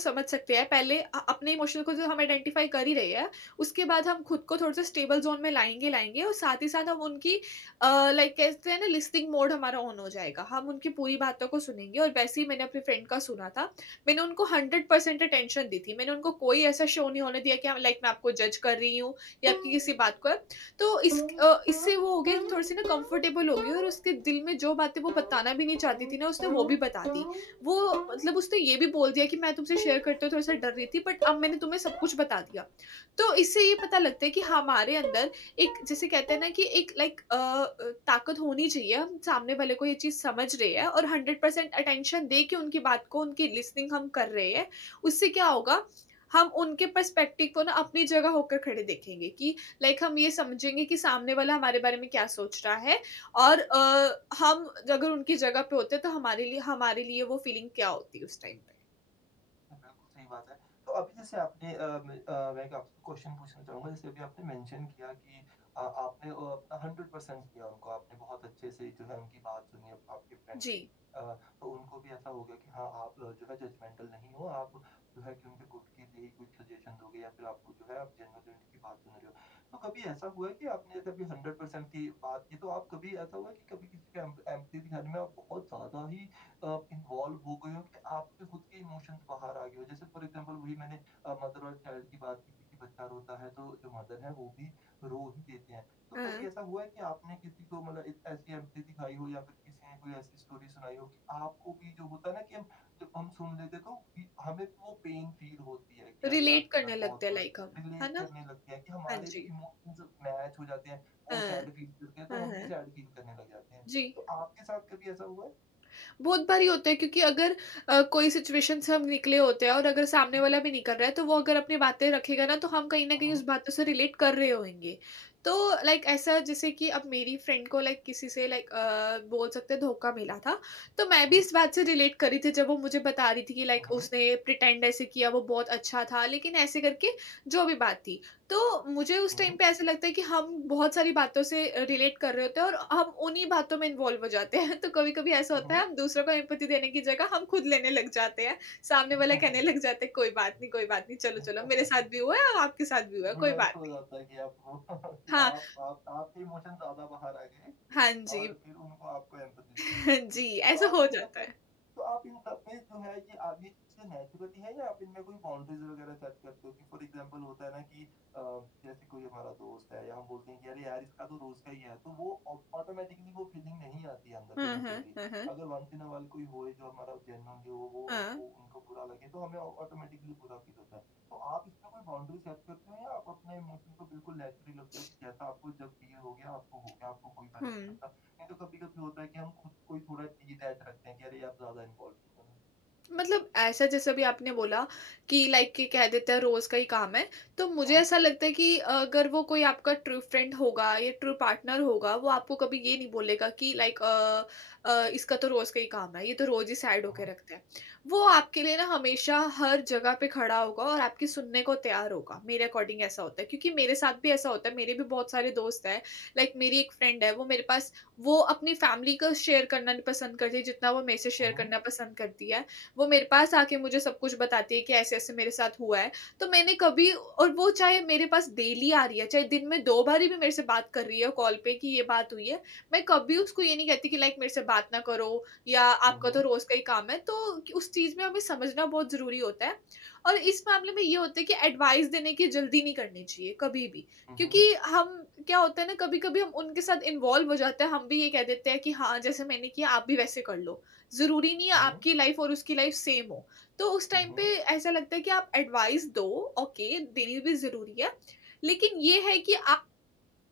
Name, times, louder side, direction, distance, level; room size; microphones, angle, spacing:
voice 1, 0.0-45.8 46.3-58.6 70.5-70.8 96.1-96.4 106.2-107.7 108.0-108.3 109.1-109.2 111.3-111.6 112.3-112.7 113.9-114.1 115.9-153.7 155.3-155.5 157.9-158.5 159.8-161.5 174.6-175.5 178.1-178.4 184.9-185.1 187.6-188.0 193.1-217.9 218.2-244.0 244.4-250.8 251.1-258.1 258.4-259.8, left 4 dB, 20° left, 0.4 m, -28 dB
sound 1, 19.5-20.0 21.1-23.3 23.6-24.2 25.1-25.5 25.7-27.5 27.9-28.3 29.2-29.3 29.7-30.2 30.5-30.9 31.2-31.5 31.9-32.1 32.5-32.6 33.8-34.0 34.4-34.7 35.0-35.4 35.6-36.0 36.3-36.6, right 4 dB, 25° right, 0.9 m, -36 dB
voice 2, 59.7-70.2 70.5-70.9 71.1-92.4 93.0-95.8 96.1-102.9 103.1-107.4 107.7-111.0 111.3-113.8 114.2-115.5 123.1-123.4 128.8-129.0 131.3-131.5 133.8-134.1 139.3-139.6 145.5-145.8 149.1-149.6 151.3-152.0 153.3-157.7 158.3-159.8 160.7-161.4 162.0-163.7 164.0-168.1 168.3-180.6 180.9-181.0 181.3-181.6 181.9-187.7 188.4-189.5 189.9-192.6 197.8-198.0 207.1-207.3 221.4-221.7 236.1-236.4 244.3-244.6 251.7-252.0 254.1-254.5, left 1 dB, ahead, 1.1 m, -45 dB
2.8 x 2.1 x 2.3 m
cardioid pair, 110°, 17 cm